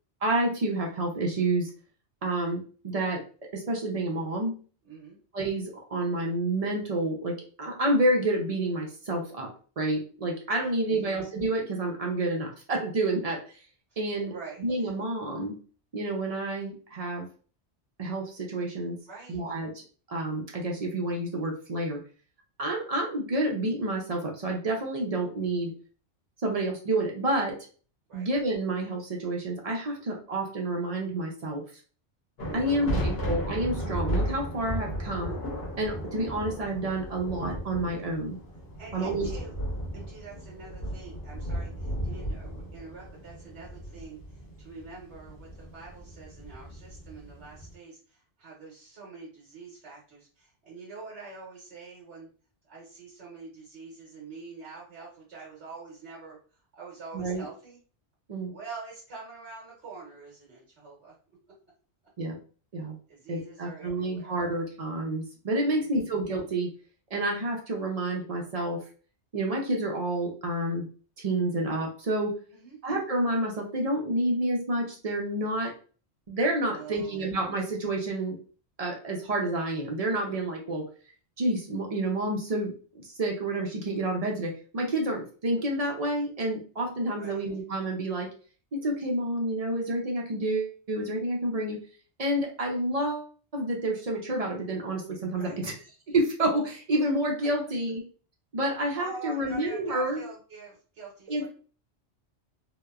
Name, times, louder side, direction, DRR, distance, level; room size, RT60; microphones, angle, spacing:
voice 1, 0.2-1.7 2.2-3.2 3.5-4.5 5.3-13.6 14.0-14.3 14.6-15.6 15.9-17.3 18.0-18.9 19.3-22.0 22.6-25.7 26.4-27.7 28.1-31.6 32.5-35.4 35.7-38.4 38.9-39.3 57.1-57.5 58.3-58.5 62.2-62.4 62.7-62.9 63.3-66.7 67.1-68.8 69.3-70.9 71.2-72.3 72.8-75.7 76.3-78.4 78.8-80.8 81.4-88.3 88.7-91.8 92.2-95.7 96.1-98.0 98.5-100.2 101.3-101.5, right 1 dB, 50° right, 0 dB, 0.4 m, -29 dB
voice 2, 4.8-5.2 10.6-11.2 13.9-14.0 14.3-14.9 19.1-19.4 28.1-28.3 32.5-33.0 35.0-35.1 38.7-39.5 39.9-52.3 52.6-57.8 58.5-61.1 63.1-64.4 65.7-66.1 72.5-72.8 76.7-77.2 87.2-87.4 95.3-95.6 98.9-101.5, right 4 dB, 70° right, -5 dB, 1.2 m, -46 dB
sound 1, 32.4-47.7, equal, 60° left, 1.0 m, -35 dB
2.9 x 2.0 x 2.3 m, 0.40 s
omnidirectional pair, 1.2 m